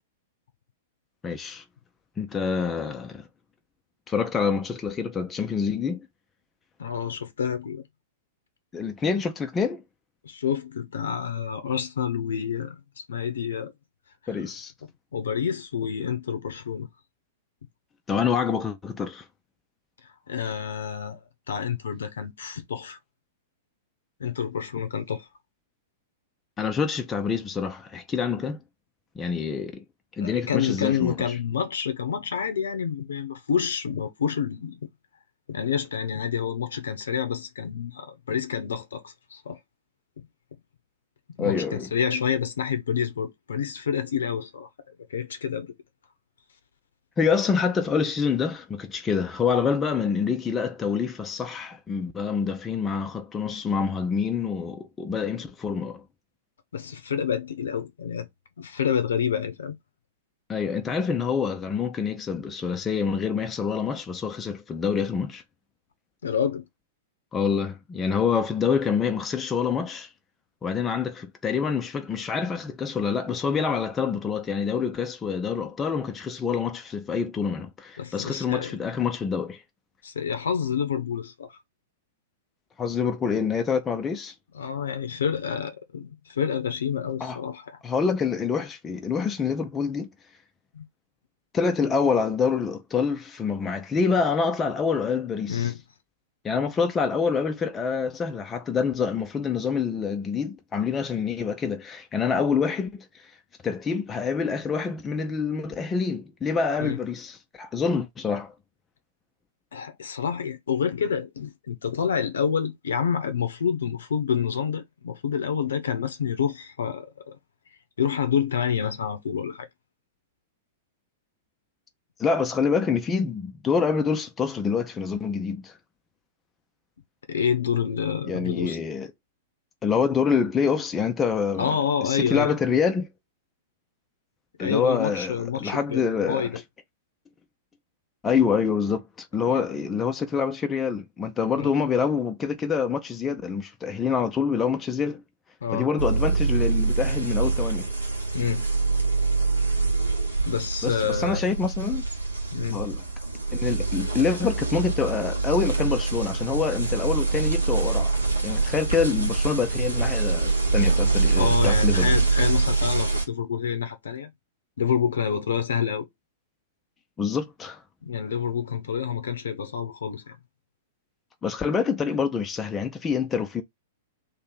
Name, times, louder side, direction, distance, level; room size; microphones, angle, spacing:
voice 1, 1.2-1.6 2.2-3.2 4.1-6.1 8.7-9.8 14.3-14.7 18.1-19.2 26.6-28.6 29.2-29.8 30.2-31.3 41.4-41.9 47.2-56.0 60.5-65.4 67.3-70.1 70.6-79.6 82.8-84.3 87.2-87.4 87.8-90.1 91.5-95.7 96.4-103.0 103.6-108.5 122.2-125.7 128.3-129.1 129.8-133.1 134.6-136.5 138.2-145.2 145.7-147.9 150.8-152.0 152.7-153.0 153.5-158.1 158.4-162.2 167.2-167.8 171.4-173.6, left 6 dB, 20° left, 0.6 m, -26 dB
voice 2, 6.8-7.8 10.2-12.8 13.1-13.7 15.1-16.9 20.3-21.2 21.5-23.0 24.2-25.3 30.2-34.9 35.5-39.6 40.2-40.3 41.4-44.7 45.1-45.7 56.7-58.3 58.6-59.8 66.2-66.6 78.0-78.7 80.0-81.5 84.5-87.8 90.7-90.8 95.5-95.8 106.8-107.0 109.7-117.4 118.0-119.7 127.3-128.8 131.6-132.5 134.6-136.6 139.4-139.6 141.6-141.7 145.6-145.9 148.3-148.7 150.4-151.4 152.5-152.8 161.3-164.3 164.8-166.1 168.0-170.4, left 7 dB, 65° left, 0.8 m, -28 dB
voiture en foret, 146.0-163.3, right 3 dB, 85° right, 1.2 m, -24 dB
3.0 x 2.8 x 3.9 m
figure-of-eight pair, 100°, 0 cm